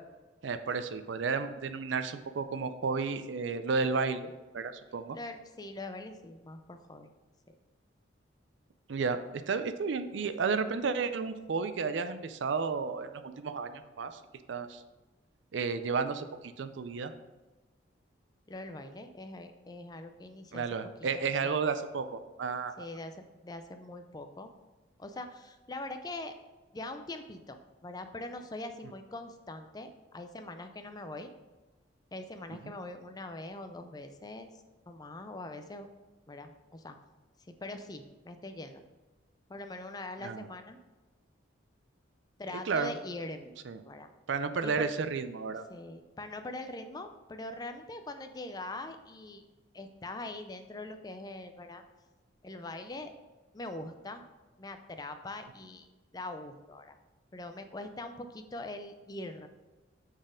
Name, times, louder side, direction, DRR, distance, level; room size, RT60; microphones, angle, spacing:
voice 1, 0.4-5.2 8.9-14.2 14.5-14.8 15.5-17.1 20.5-22.7 32.6-32.7 40.2-40.5 42.5-43.0 43.7-43.8 44.3-45.6, right 5 dB, 70° right, 10 dB, 0.4 m, -32 dB
voice 2, 5.1-7.1 18.5-20.6 21.1-21.6 22.8-24.5 25.0-26.3 26.7-31.3 32.1-34.5 34.9-35.9 36.3-37.0 37.5-38.8 39.5-40.8 42.4-43.5 43.9-44.1 44.6-44.9 45.7-49.4 49.7-51.8 52.4-53.1 53.5-54.2 54.6-55.9 56.1-57.0 57.3-59.5, left 2 dB, 20° left, 7 dB, 0.4 m, -42 dB
6.2 x 4.1 x 5.0 m, 1.2 s
head